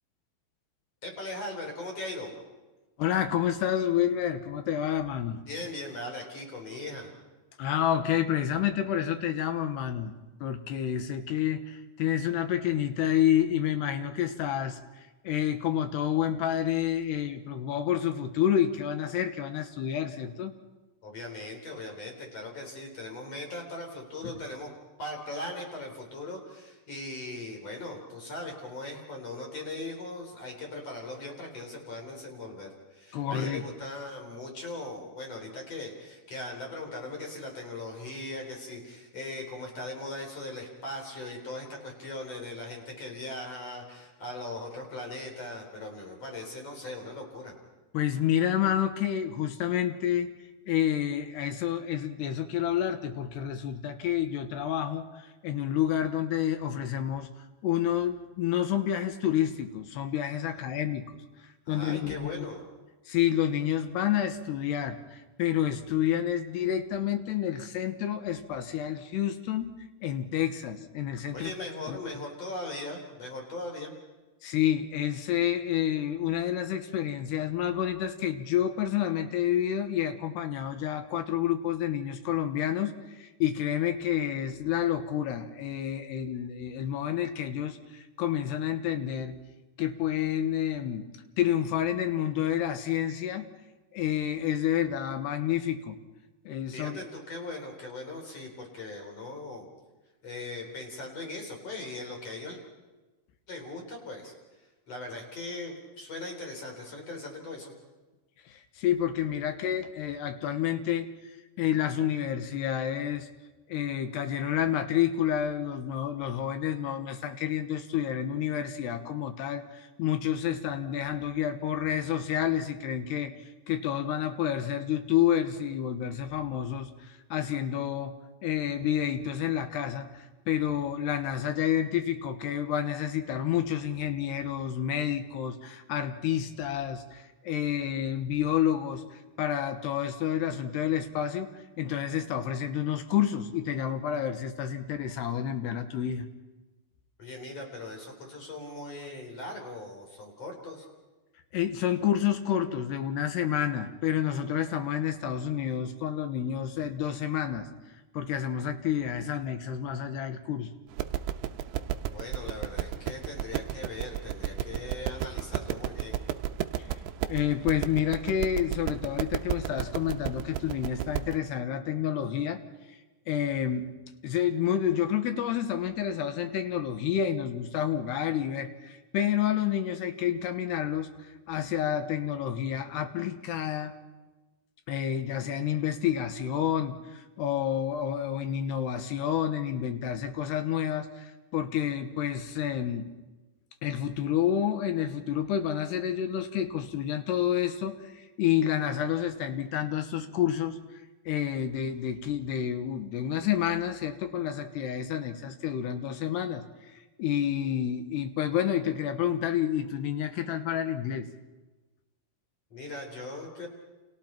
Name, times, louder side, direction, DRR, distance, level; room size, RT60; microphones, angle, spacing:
voice 1, 1.0-2.3 5.5-7.1 21.0-24.7 25.0-47.6 60.5-60.6 61.7-62.6 71.3-73.9 96.7-99.7 100.2-102.6 103.5-104.3 104.9-107.7 147.2-150.9 162.0-166.2 212.7-213.7, left 2 dB, 35° left, 2 dB, 4.4 m, -39 dB
voice 2, 3.0-5.4 7.6-10.1 10.4-14.8 15.2-20.5 24.2-24.3 33.1-33.6 47.9-50.3 50.7-57.3 57.6-61.1 61.7-62.5 63.1-69.8 70.0-71.5 71.9-72.0 74.4-89.4 89.8-91.1 91.4-93.5 93.9-96.0 96.5-97.0 108.5-111.1 111.6-113.3 113.7-128.1 128.4-146.3 151.5-157.7 158.1-160.7 167.3-172.6 173.3-173.9 174.2-181.1 181.5-183.9 184.9-193.1 193.8-200.8 201.3-206.6 207.2-211.3, left 10 dB, 70° left, 9 dB, 2.8 m, -29 dB
sound 1, 160.9-171.4, right 12 dB, 85° right, 2.3 m, -33 dB
29.5 x 28.5 x 4.5 m, 1.2 s
omnidirectional pair, 5.9 m